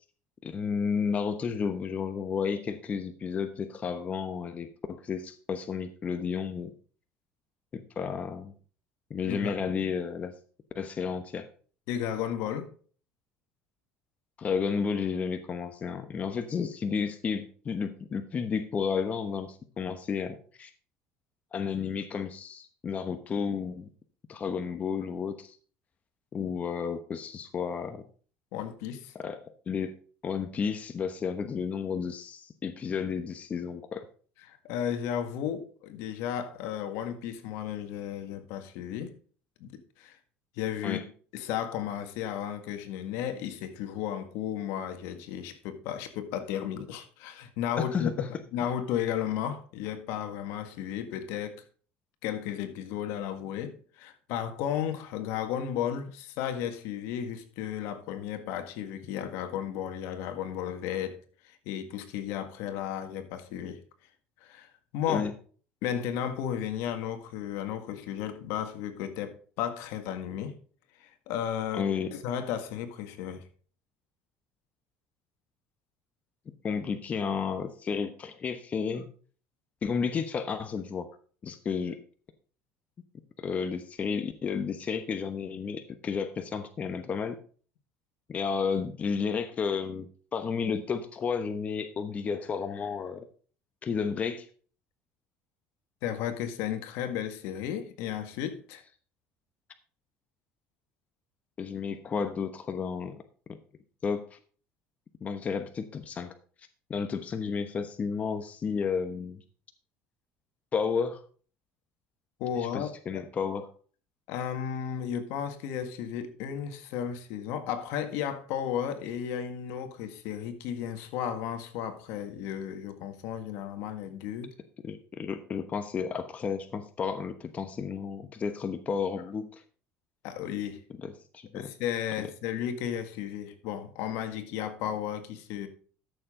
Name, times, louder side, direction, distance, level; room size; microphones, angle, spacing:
voice 1, 0.4-6.7 7.7-8.5 9.1-10.3 10.7-11.5 14.4-20.7 21.5-23.9 24.3-25.6 26.3-28.0 29.1-29.9 30.2-34.1 40.8-41.0 47.8-48.3 65.1-65.3 71.7-72.1 76.6-79.1 79.8-81.1 81.4-82.0 83.4-87.4 88.3-93.3 93.8-94.5 101.6-103.2 103.5-103.6 104.0-104.4 105.2-106.3 106.9-109.4 110.7-111.2 112.6-113.7 124.8-129.6 131.0-131.7 132.2-132.3, left 6 dB, 30° left, 1.0 m, -32 dB
voice 2, 9.3-9.6 11.9-12.7 28.5-29.1 34.5-39.1 39.6-40.2 40.6-41.0 41.3-51.6 52.2-63.8 64.4-64.7 64.9-65.3 65.8-70.6 71.0-73.5 96.0-98.8 112.4-112.9 114.3-124.5 130.2-130.8 131.5-135.7, left 9 dB, 75° left, 1.8 m, -34 dB
13.0 x 6.9 x 3.8 m
cardioid pair, 115°, 4 cm